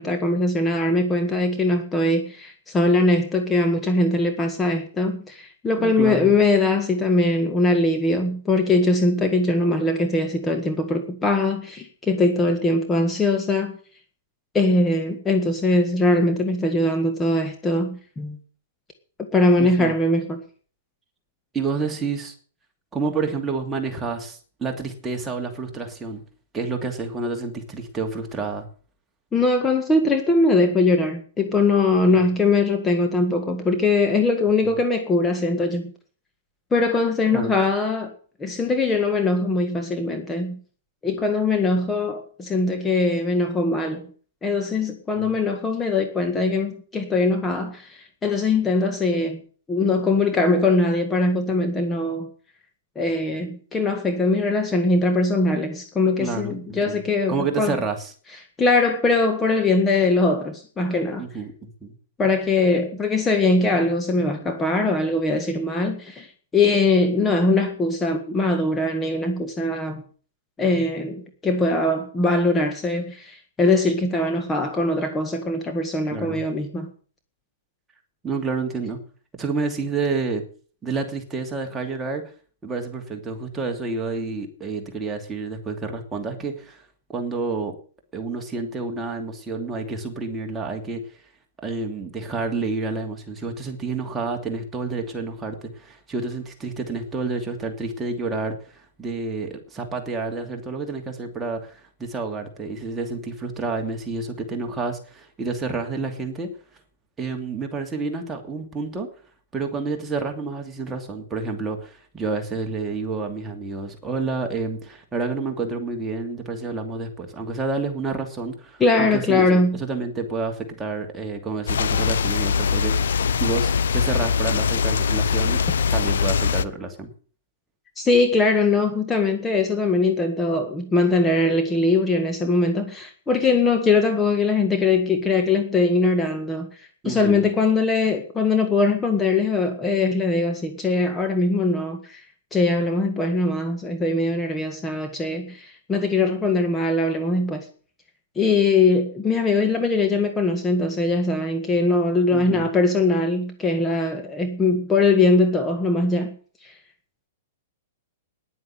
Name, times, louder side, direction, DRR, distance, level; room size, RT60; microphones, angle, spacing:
voice 1, 0.0-13.8 14.5-18.4 19.2-20.4 29.3-35.9 36.7-38.1 38.4-40.6 41.0-44.1 44.4-49.4 49.7-52.3 53.0-57.8 58.6-61.2 62.2-66.3 66.5-70.0 70.6-76.9 118.8-119.8 128.0-142.2 142.5-147.7 148.4-156.4 156.6-156.8, left 3 dB, 15° left, 5 dB, 1.7 m, -21 dB
voice 2, 5.8-6.3 19.6-19.9 21.5-22.3 22.9-26.2 26.5-28.6 32.1-32.2 37.3-37.6 45.2-45.3 56.2-57.0 57.3-58.1 61.2-61.9 76.1-76.4 78.2-79.0 79.3-80.4 80.8-82.2 82.6-86.8 87.1-87.7 88.1-91.0 91.6-106.5 107.2-109.1 109.5-125.6 125.9-127.1 137.0-137.4 152.3-152.7, right 4 dB, 15° right, 2 dB, 2.7 m, -29 dB
sound 1, 121.7-126.7, left 6 dB, 80° left, 0.7 m, -22 dB
10.5 x 9.5 x 9.0 m, 0.43 s
hypercardioid pair, 135°, 0 cm